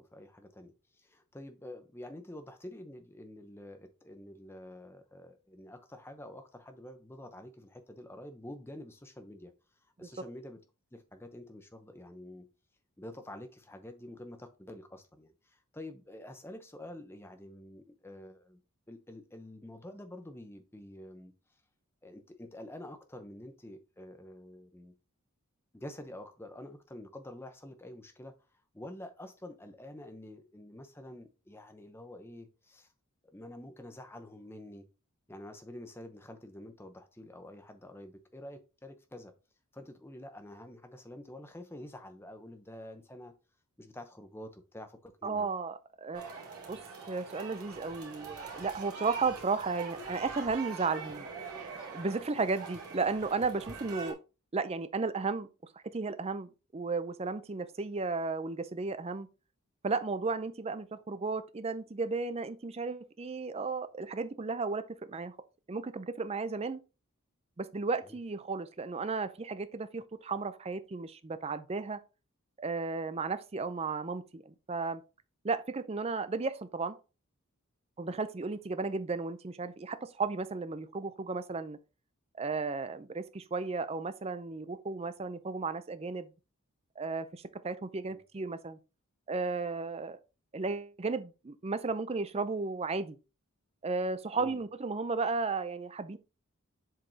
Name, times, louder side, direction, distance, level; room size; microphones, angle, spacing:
voice 1, 0.0-9.5 10.0-10.6 10.9-12.5 13.0-18.6 18.9-21.3 22.0-24.9 25.7-28.3 28.7-32.9 33.2-34.9 35.3-39.3 39.7-43.3 43.8-45.5 68.1-68.2 88.1-88.2 94.4-94.6, left 1 dB, 10° left, 0.7 m, -48 dB
voice 2, 45.2-46.3 46.7-46.8 47.1-54.2 54.5-55.5 55.8-59.3 59.8-65.4 65.7-66.8 67.6-72.0 72.6-75.0 75.4-77.0 78.0-81.8 82.4-86.3 87.0-88.8 89.3-90.2 90.5-93.2 93.8-96.2, right 4 dB, 25° right, 0.4 m, -34 dB
sound 1, 46.1-54.1, right 5 dB, 85° right, 2.8 m, -43 dB
7.4 x 5.0 x 2.7 m
head